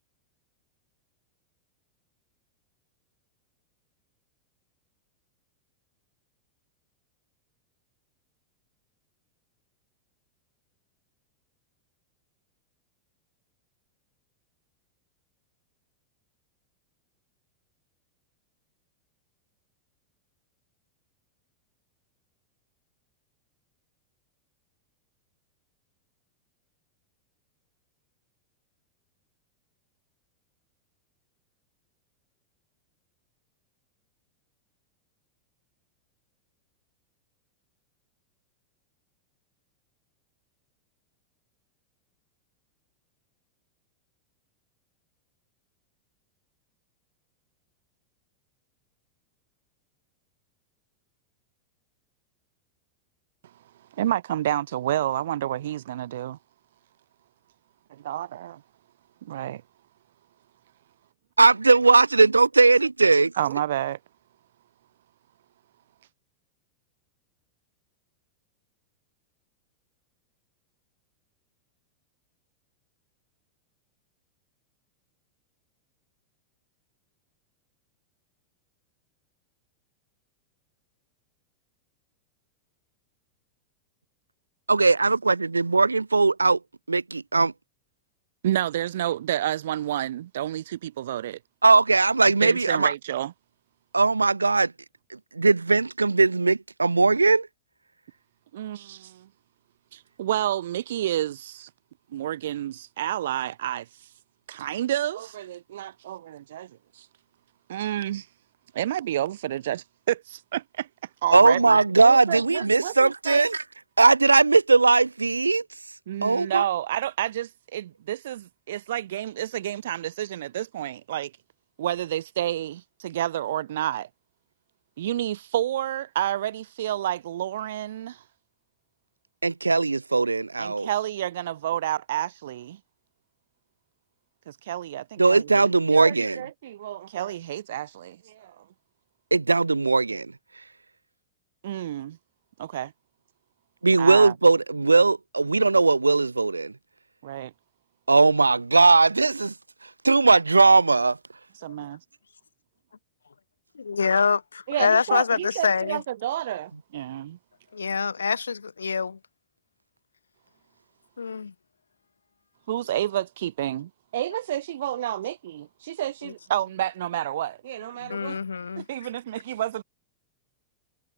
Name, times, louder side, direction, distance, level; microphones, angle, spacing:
voice 1, 53.9-56.4 57.9-58.6 59.2-59.6 63.4-64.0 88.4-91.4 92.4-93.3 98.5-99.3 99.9-101.7 102.1-103.9 104.5-106.7 107.0-107.1 107.7-108.3 108.7-110.9 111.2-111.8 112.0-113.5 116.1-121.3 121.8-124.1 125.0-128.2 130.6-132.8 134.5-138.6 141.6-142.2 142.6-142.9 144.0-144.3 147.2-147.5 151.6-152.0 154.7-157.4 162.7-168.4 168.8-169.8, right 12 dB, 60° right, 0.9 m, -30 dB
voice 2, 61.4-63.3 84.7-86.6 86.9-87.5 91.6-92.9 93.9-94.7 95.1-97.5 111.3-113.6 114.0-115.6 116.2-116.7 129.4-130.9 135.2-136.4 139.3-140.3 143.8-146.7 148.1-149.5 150.0-151.2, right 3 dB, 80° right, 0.4 m, -19 dB
voice 3, 153.8-156.0 157.7-159.2 161.2-161.5 166.2-166.3 168.0-168.8, left 5 dB, 75° left, 1.0 m, -25 dB
figure-of-eight pair, 90°, 0 cm